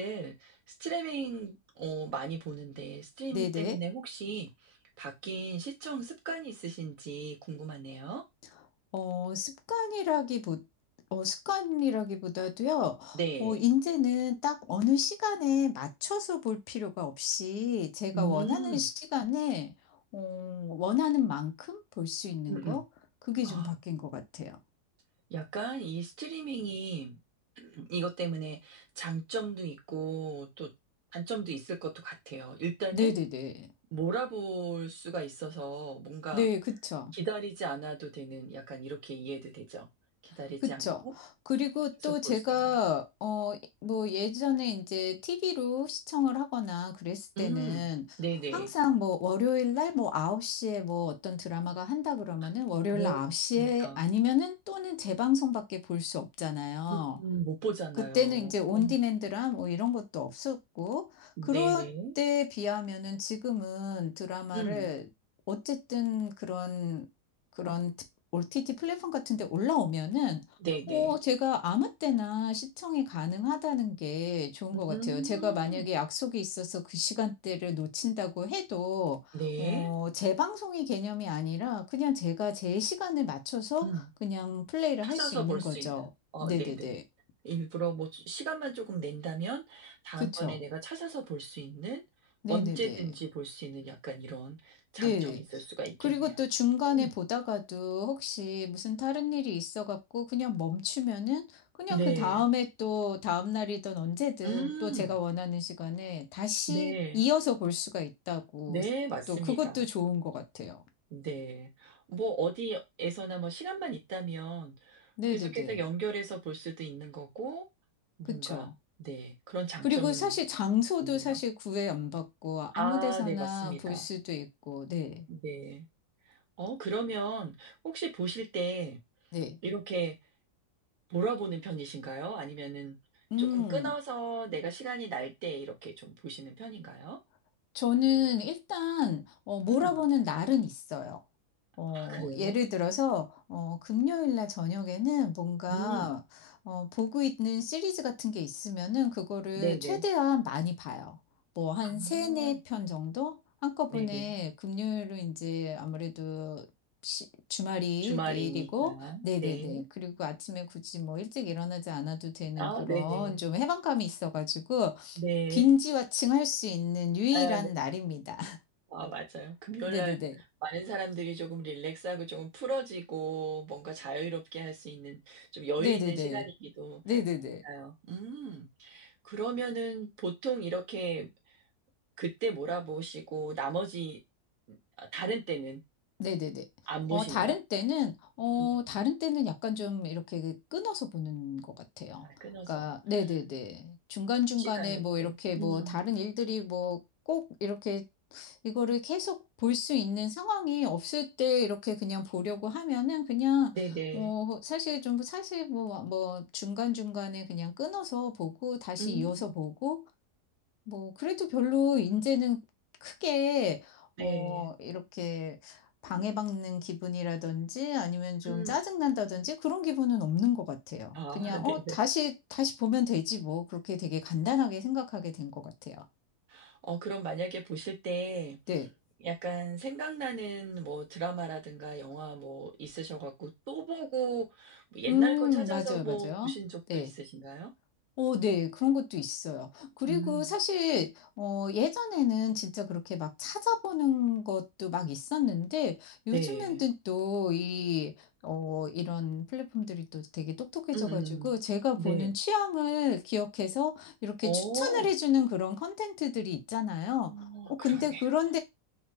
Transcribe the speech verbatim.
스트리밍 어 많이 보는데 스트리밍 네네. 때문에 혹시 바뀐 시청 습관이 있으신지 궁금하네요. 어 습관이라기보 어 습관이라기보다도요. 어 네. 인제는 딱 어느 시간에 맞춰서 볼 필요가 없이 제가 원하는 음. 시간에 어 원하는 만큼 볼 수 있는 음음. 거 그게 좀 아. 바뀐 것 같아요. 약간 이 스트리밍이 이것 때문에 장점도 있고 또 단점도 있을 것도 같아요. 일단은 네네네. 몰아볼 수가 있어서 뭔가 네 그쵸. 기다리지 않아도 되는 약간 이렇게 이해도 되죠. 기다리지 그쵸. 않고 그리고 또 계속 볼 수 있는. 제가 어 뭐 예전에 인제 티비로 시청을 하거나 그랬을 음 때는 네네. 항상 뭐 월요일 날 뭐 아홉 시에 뭐 어떤 드라마가 한다 그러면은 월요일 날 어 아홉 시에 그러니까. 아니면은 또는 재방송밖에 볼 수 없잖아요. 음음 못 그때는 보잖아요. 인제 음. 온디맨드랑 뭐 이런 것도 없었고 그럴 네네. 때에 비하면은 지금은 음. 드라마를 어쨌든 그런 그런 트 OTT 플랫폼 같은 데 올라오면은 어 네네. 제가 아무 때나 시청이 가능하다는 게 좋은 것 같아요. 제가 음. 만약에 약속이 있어서 그 시간대를 놓친다고 해도 네. 어 재방송이 개념이 아니라 그냥 제가 제 시간을 맞춰서 음. 그냥 플레이를 할 수 찾아서 있는 볼 수 있는. 거죠. 어 네네. 네네네. 일부러 뭐 시 시간만 쪼금 낸다면 다음번에 그쵸. 내가 찾아서 볼 수 있는 네네네. 언제든지 볼 수 있는 약간 이런 장점이 네. 있을 수가 그리고 있겠네요. 또 중간에 음. 보다가도 혹시 무슨 다른 일이 있어 갖고 그냥 멈추면은 그냥 네. 그다음에 또 다음 날이든 언제든 또 제가 음. 원하는 시간에 다시 네. 이어서 볼 수가 있다고 네 또 그것도 맞습니다. 좋은 것 같아요. 네. 뭐 어디에서나 뭐 시간만 있다면 계속해서 네네네. 연결해서 볼 수도 있는 거고 뭔가 그쵸. 네 그런 그리고 장점은 사실 장소도 있네요. 사실 구애 안 받고 아무 아 네 데서나 볼 맞습니다. 수도 있고 네. 네. 어 그러면 혹시 보실 때 네. 이렇게 몰아보는 편이신가요? 아니면은 쪼끔 음. 끊어서 내가 시간이 날 때 이렇게 좀 보시는 편인가요? 저는 일단 어 음. 몰아보는 날은 있어요. 아 어 그래요? 예를 들어서 어 금요일 날 저녁에는 음. 뭔가 어 보고 있는 시리즈 같은 게 있으면은 그거를 네네. 최대한 많이 봐요. 뭐 한 아. 세네 편 정도 네네. 한꺼번에 금요일은 인제 아무래도 시 주말이 내일이고 주말이니까. 네. 네네네. 그리고 아침에 굳이 뭐 일찍 일어나지 않아도 되는 아 그런 네네. 좀 해방감이 있어 가지고 네. 빈지 워칭할 수 있는 아 네. 유일한 날입니다. 아 맞아요. 금요일 날 네네네. 많은 사람들이 조금 릴렉스하고 조금 풀어지고 뭔가 자유롭게 할 수 있는 좀 여유 있는 네네네. 시간이기도 네네네. 하니까요. 음. 그러면은 보통 이렇게 그때 몰아보시고 나머지 아 다른 때는 네네네. 안 어 보시나요? 다른 때는 음. 어 다른 때는 약간 좀 이렇게 그 끊어서 보는 것 같아요. 아 끊어서. 그러니까 네네네. 중간중간에 시간을 뭐 또 이렇게 뭐 음. 다른 일들이 뭐 꼭 이렇게 이거를 계속 볼 수 있는 상황이 없을 때 이렇게 그냥 보려고 하면은 그냥 네네. 어 사실 좀 사실 뭐 뭐 중간중간에 그냥 끊어서 보고 다시 음. 이어서 보고 뭐 그래도 별로 인제는 크게 네. 어 이렇게 방해받는 기분이라든지 아니면 좀 음. 짜증 난다든지 그런 기분은 없는 것 같아요. 아 그냥 '어 네네. 다시, 다시 보면 되지 뭐.' 그렇게 되게 간단하게 생각하게 된 것 같아요. 어 그럼 만약에 보실 때 네. 약간 생각나는 뭐 드라마라든가 영화 뭐 있으셔 갖고 또 보고 뭐 옛날 거 음 찾아서 맞아요, 맞아요. 보신 적도 네. 있으신가요? 어 네. 그런 것도 있어요. 그리고 음. 사실 어 예전에는 진짜 그렇게 막 찾아보는 것도 막 있었는데 네. 요즘에는 또 이 어 이런 플랫폼들이 또 되게 똑똑해져 음음. 가지고 제가 보는 네. 취향을 기억해서 이렇게 추천을 어. 해 주는 그런 콘텐츠들이 있잖아요. 어 어 근데 그러네요. 그런데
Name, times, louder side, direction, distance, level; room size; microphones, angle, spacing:
voice 1, 0.0-8.2 13.1-13.6 18.1-18.9 22.5-22.8 23.4-23.7 25.3-27.2 27.6-30.7 31.1-33.2 33.9-36.5 37.1-39.9 40.2-41.1 42.0-42.6 47.4-47.9 48.2-48.7 52.9-53.2 53.6-54.0 56.9-58.9 61.4-62.1 64.5-64.9 70.6-71.2 74.7-75.9 79.3-79.9 83.8-84.1 85.0-85.9 86.3-87.0 87.4-92.0 92.5-96.4 96.9-97.1 101.9-102.4 104.4-105.1 106.7-107.2 108.7-109.9 111.1-117.6 118.2-118.7 119.0-120.4 121.0-121.4 122.7-124.1 125.3-125.9 126.3-129.0 129.6-130.2 131.1-133.0 133.4-137.2 139.7-140.0 141.9-142.6 145.7-146.1 149.6-150.0 151.8-152.6 153.9-154.3 158.0-159.9 162.6-163.4 165.2-165.7 167.3-167.7 168.9-170.2 170.6-177.0 177.6-181.6 182.2-184.2 184.7-185.8 186.9-187.5 188.6-188.7 192.2-193.0 194.6-196.0 203.8-204.3 209.0-209.3 214.2-214.7 218.4-218.8 221.1-222.0 226.5-228.6 229.2-237.7 240.1-240.5 246.3-246.8 250.9-251.5 252.0-252.3 254.4-255.1 257.3-258.2, right 5 dB, 70° right, 0.9 m, -36 dB
voice 2, 3.3-3.8 8.9-10.6 11.1-19.7 20.1-22.8 23.2-24.6 32.9-33.7 36.3-37.1 40.6-48.0 48.5-57.2 58.1-61.8 62.2-65.0 65.5-67.1 67.6-68.0 68.3-70.4 70.9-79.2 79.6-83.9 84.2-86.1 86.4-87.0 90.2-90.6 92.4-93.0 95.0-95.4 96.0-101.5 101.8-108.8 109.3-110.8 115.2-115.8 118.3-118.7 119.8-125.3 129.3-129.6 133.3-133.9 137.7-141.2 141.8-146.2 146.7-151.2 151.6-156.7 157.0-159.0 159.2-165.2 165.5-168.6 169.9-170.3 175.8-176.4 177.0-177.6 186.2-186.7 187.1-192.3 192.7-197.0 197.3-198.0 198.3-203.7 204.1-210.0 210.9-212.6 213.0-215.8 216.0-226.0 228.7-228.9 235.1-236.5 236.9-237.1 238.2-248.1 248.4-257.3 257.7-258.6, left 10 dB, 75° left, 1.1 m, -31 dB
3.2 x 2.0 x 3.0 m
omnidirectional pair, 1.8 m